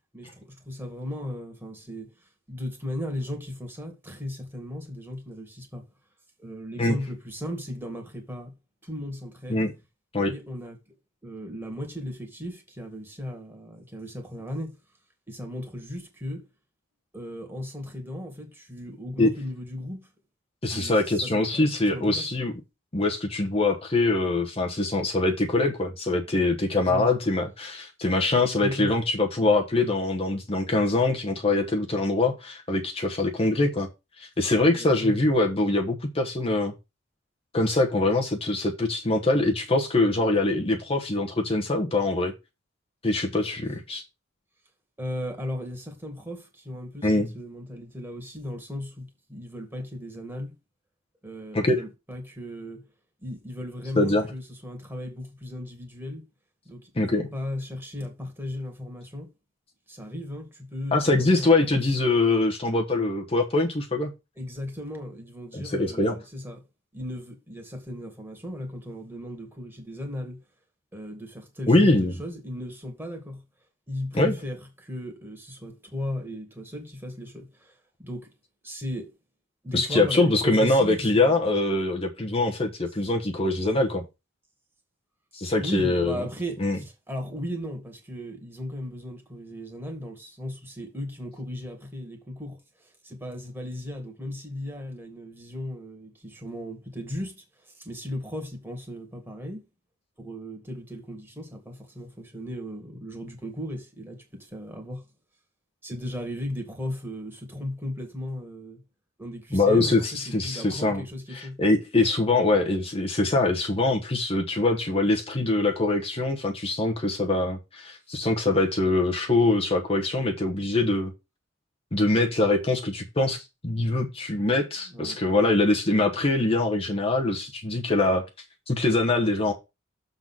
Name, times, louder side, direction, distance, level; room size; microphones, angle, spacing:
voice 1, 0.1-2.1 2.5-5.9 6.4-8.5 8.8-9.7 10.2-10.8 11.2-14.8 15.3-16.4 17.1-20.1 20.7-22.3 26.9-27.1 28.6-28.9 34.6-35.1 45.0-50.5 51.2-52.9 53.2-56.2 56.7-59.3 59.9-61.8 64.4-66.6 66.9-70.4 70.9-73.4 73.9-78.3 78.6-79.1 79.6-81.4 85.6-99.6 100.2-105.0 105.8-108.8 109.2-111.6 124.9-125.2, left 1 dB, 10° right, 2.0 m, -36 dB
voice 2, 20.6-22.6 22.9-33.9 34.2-36.7 37.5-42.3 43.0-44.0 47.0-47.3 51.5-51.8 54.0-54.3 57.0-57.3 60.9-64.1 65.5-66.1 71.7-72.1 74.1-74.3 79.7-84.0 85.3-86.2 86.6-86.8 109.5-111.0 111.3-121.1 121.9-128.3 128.7-129.5, left 2 dB, 30° left, 1.1 m, -23 dB
7.0 x 4.0 x 5.9 m
head